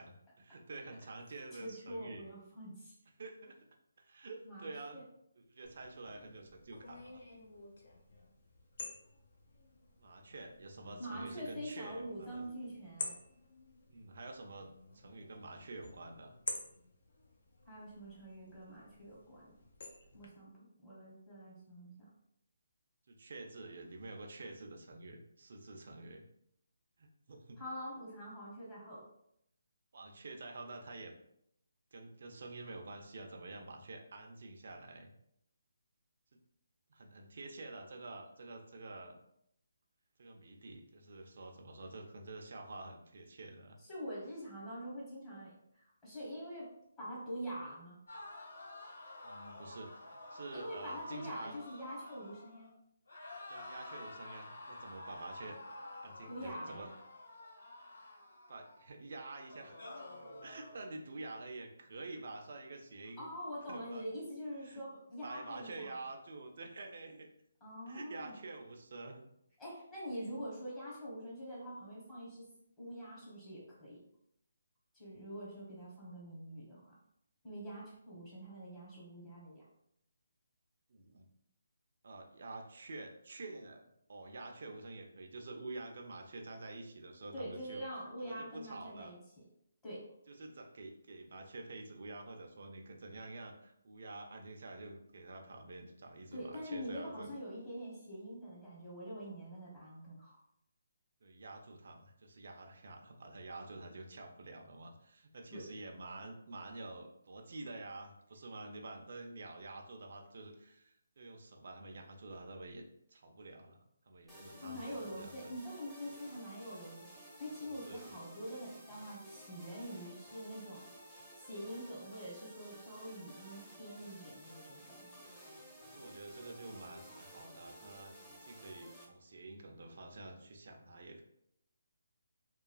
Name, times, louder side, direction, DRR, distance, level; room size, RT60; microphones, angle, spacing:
voice 1, 0.0-2.3 3.2-3.6 4.0-5.0 5.4-7.2 10.0-12.5 13.9-16.3 23.1-26.2 27.0-27.6 29.9-31.1 31.9-35.1 36.3-36.4 36.9-39.2 40.2-43.8 49.2-51.6 53.5-55.6 56.0-56.9 58.5-60.1 60.4-63.3 63.7-64.0 64.6-64.8 65.2-67.3 67.9-69.3 80.9-81.3 82.0-83.8 84.1-87.8 88.2-89.1 90.3-97.3 101.2-112.8 113.1-113.8 114.1-115.5 117.6-118.0 125.8-131.2, right 2 dB, 60° right, 2 dB, 0.4 m, -48 dB
voice 2, 1.6-2.9 4.4-5.0 11.0-13.2 17.6-19.5 20.1-21.9 27.6-29.0 43.9-46.7 47.0-48.0 50.5-52.7 56.3-56.9 63.2-65.9 67.6-68.3 69.6-72.5 72.8-74.0 74.9-76.9 77.4-79.6 87.3-89.4 89.8-90.1 96.3-100.4 105.5-105.7 114.6-120.9 121.3-125.3, equal, 20° left, -8 dB, 1.0 m, -45 dB
sound 1, 5.6-20.3, left 3 dB, 60° left, 0.5 m, -50 dB
sound 2, 48.1-52.7 53.1-58.9 59.4-60.9, left 2 dB, 80° left, 1.3 m, -50 dB
sound 3, 114.3-129.0, equal, ahead, 0.7 m, -54 dB
3.0 x 2.3 x 2.4 m, 0.75 s
figure-of-eight pair, 150°, 0 cm